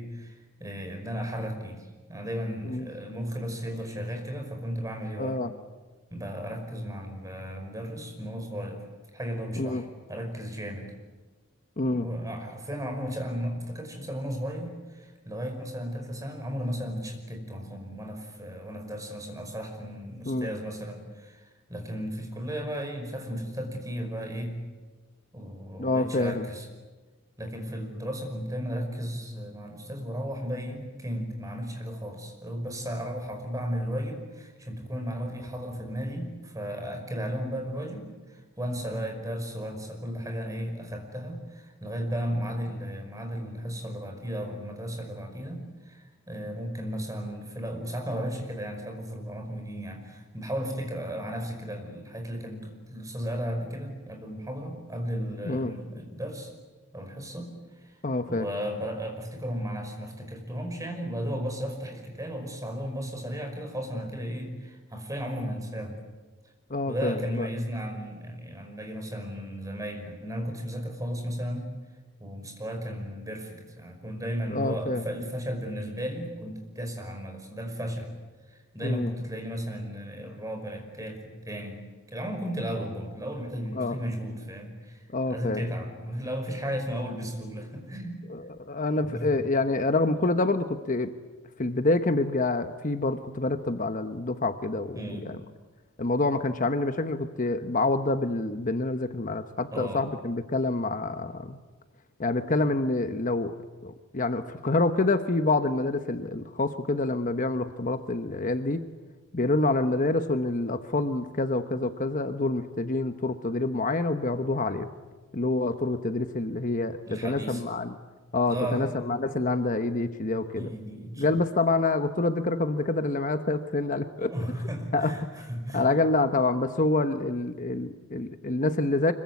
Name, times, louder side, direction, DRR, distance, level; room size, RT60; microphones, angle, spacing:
voice 1, 0.0-5.4 6.1-8.8 9.1-10.9 11.9-24.6 25.3-26.7 27.4-56.5 56.9-57.5 57.8-58.0 58.3-66.0 66.8-71.7 72.2-78.1 78.5-81.8 82.1-88.2 89.0-89.3 94.9-95.3 99.7-100.1 117.1-117.6 118.5-118.9 120.5-121.4 124.2-125.2 125.5-125.9, equal, 15° right, 4 dB, 5.4 m, -35 dB
voice 2, 5.2-5.5 9.6-9.8 11.8-12.1 20.2-20.5 25.8-26.4 55.4-55.7 58.0-58.5 66.7-67.5 74.5-75.0 78.8-79.1 83.7-84.0 85.1-85.7 88.3-91.1 91.6-95.4 96.0-101.6 102.2-103.6 103.8-108.9 109.3-114.9 115.3-117.0 117.2-117.9 118.3-120.7 121.2-124.3 124.9-125.1 125.7-129.1, left 2 dB, 40° left, 9 dB, 1.1 m, -27 dB
25.5 x 23.0 x 9.5 m, 1.3 s
head